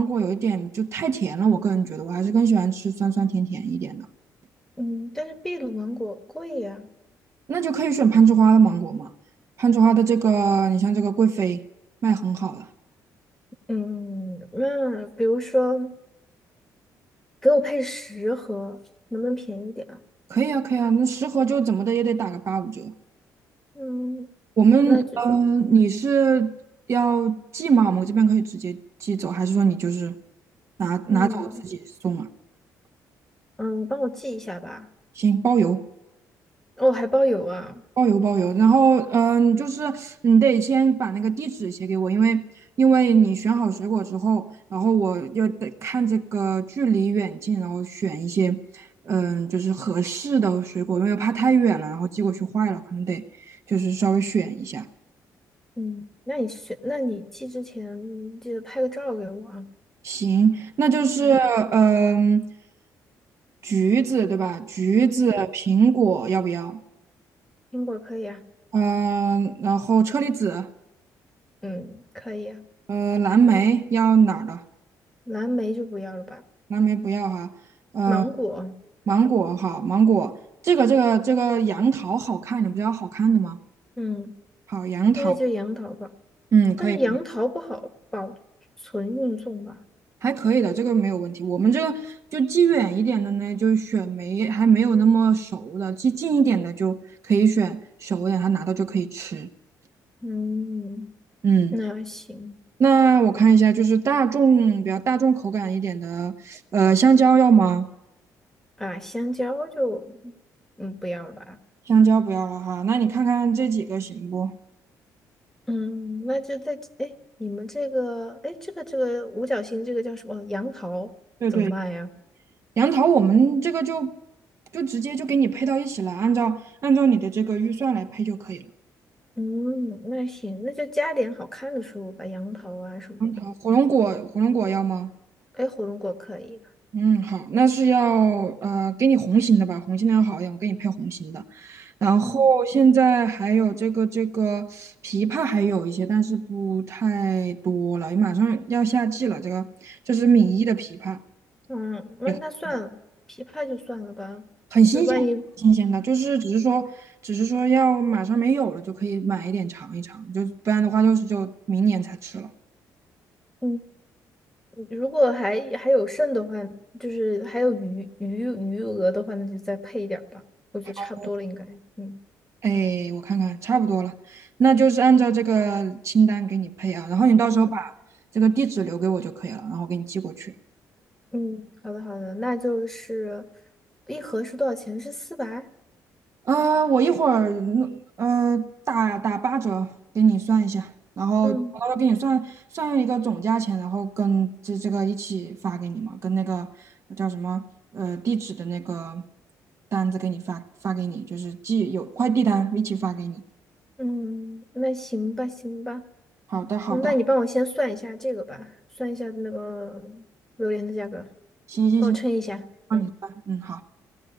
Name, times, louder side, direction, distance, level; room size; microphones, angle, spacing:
voice 1, 0.0-4.1 7.5-9.1 9.6-11.6 12.0-12.7 20.3-22.9 24.6-26.5 26.9-30.2 30.8-31.8 32.0-32.3 35.2-35.9 38.0-42.4 42.8-54.9 60.0-62.4 63.6-66.8 68.7-70.7 72.9-74.6 76.7-77.5 77.9-78.3 79.1-80.4 80.6-83.6 84.7-85.4 86.5-87.0 90.2-99.5 101.4-101.7 102.8-107.9 111.9-114.5 121.4-121.7 122.8-124.2 124.7-128.6 133.2-135.1 136.9-151.2 152.3-152.4 154.7-155.2 155.6-156.9 157.2-162.5 171.0-171.3 172.6-177.9 178.3-180.5 186.5-196.7 197.1-197.7 197.9-199.2 199.9-203.4 206.5-207.1 211.7-212.2 212.9-213.8, right 6 dB, 45° right, 1.2 m, -22 dB
voice 2, 4.8-6.9 13.7-15.9 17.4-18.8 19.1-20.0 23.7-24.3 24.9-25.2 31.1-31.6 33.6-34.9 36.8-37.8 55.8-59.7 61.2-61.4 65.1-65.3 67.7-68.4 71.6-72.7 75.3-76.4 78.1-78.8 79.1-79.2 84.0-84.4 85.2-86.1 86.8-88.4 88.8-89.8 100.2-101.1 101.7-102.6 108.8-110.3 110.8-111.6 115.7-117.1 117.4-121.1 121.5-122.1 129.4-133.6 135.5-136.7 142.2-142.5 151.7-153.0 153.3-154.5 154.9-155.4 163.6-163.8 164.8-170.4 170.7-172.2 177.5-177.8 181.3-183.5 184.1-185.7 191.4-191.7 204.0-206.0 206.9-210.2 210.6-211.3 212.0-213.1, equal, 5° left, 1.5 m, -28 dB
19.0 x 15.0 x 9.1 m
cardioid pair, 120°, 7 cm